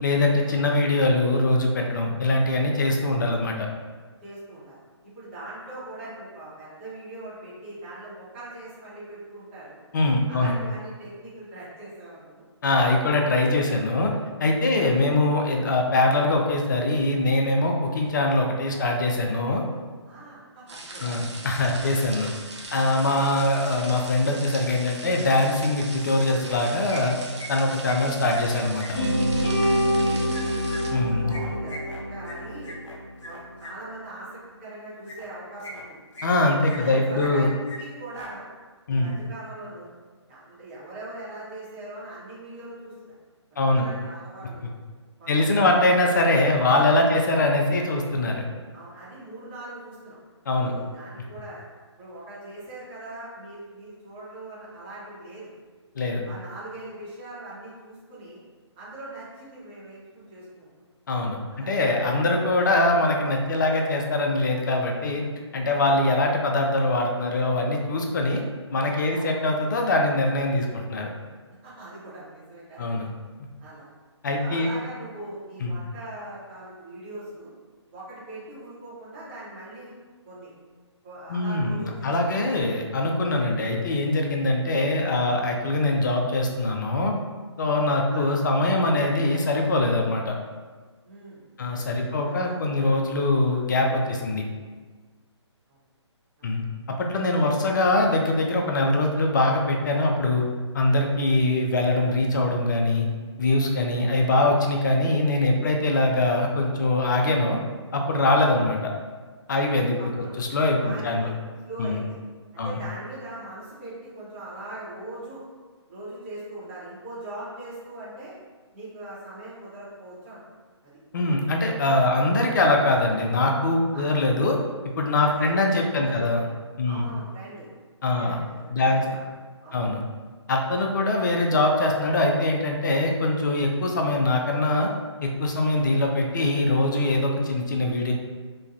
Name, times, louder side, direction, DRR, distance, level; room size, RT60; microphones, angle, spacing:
voice 1, 0.0-3.7 9.9-10.5 12.6-14.1 14.4-19.6 21.0-22.3 22.7-27.1 27.5-29.0 30.9-31.3 36.2-37.5 38.9-39.2 43.6-43.9 45.3-48.4 50.5-50.7 56.0-56.2 61.1-65.2 65.5-68.4 68.7-71.1 72.8-73.1 74.2-74.7 75.6-75.8 81.3-87.1 87.6-90.3 91.6-94.4 96.4-96.6 97.0-100.4 100.7-103.1 103.4-107.6 107.9-108.9 109.5-111.3 111.8-112.0 112.6-112.8 121.1-124.6 125.0-126.5 126.8-127.1 128.0-128.4 128.7-129.0 129.7-130.0 130.5-134.9 135.2-138.1, left 2 dB, 40° left, 2 dB, 0.4 m, -23 dB
voice 2, 4.2-4.8 5.0-9.8 10.3-12.4 14.7-14.9 20.0-21.2 21.7-21.8 23.1-23.2 29.6-30.3 30.7-30.9 31.2-32.8 33.2-36.0 36.8-37.5 37.8-38.5 38.9-39.9 40.3-43.1 43.5-44.7 45.2-45.3 47.1-47.3 48.7-50.2 50.5-51.6 52.0-55.5 56.3-58.4 58.7-60.7 61.5-61.7 62.6-62.7 69.1-69.3 71.6-72.9 73.6-73.9 74.4-77.5 77.9-79.9 80.2-80.5 81.0-82.4 88.1-88.3 91.0-91.8 92.1-92.9 93.5-93.6 95.7-95.8 96.4-96.7 109.5-109.6 110.0-110.3 110.8-111.3 111.7-112.2 112.5-115.4 115.9-118.3 118.7-120.4 120.8-121.0 122.1-122.3 123.9-124.2 125.2-126.4 126.9-127.7 128.1-129.2 129.6-129.8, right 1 dB, 25° right, -9 dB, 0.9 m, -41 dB
sound 1, 20.7-30.9, right 2 dB, 70° right, 0.5 m, -40 dB
sound 2, 26.0-26.6 26.9-28.9 30.3-33.7 35.0-35.3 35.6-36.4 36.7-37.4 37.7-37.8 38.1-38.3, equal, 80° left, 0.7 m, -41 dB
sound 3, 28.9-33.0, equal, 10° left, 0.8 m, -25 dB
3.0 x 2.2 x 2.5 m, 1.4 s
figure-of-eight pair, 145°, 15 cm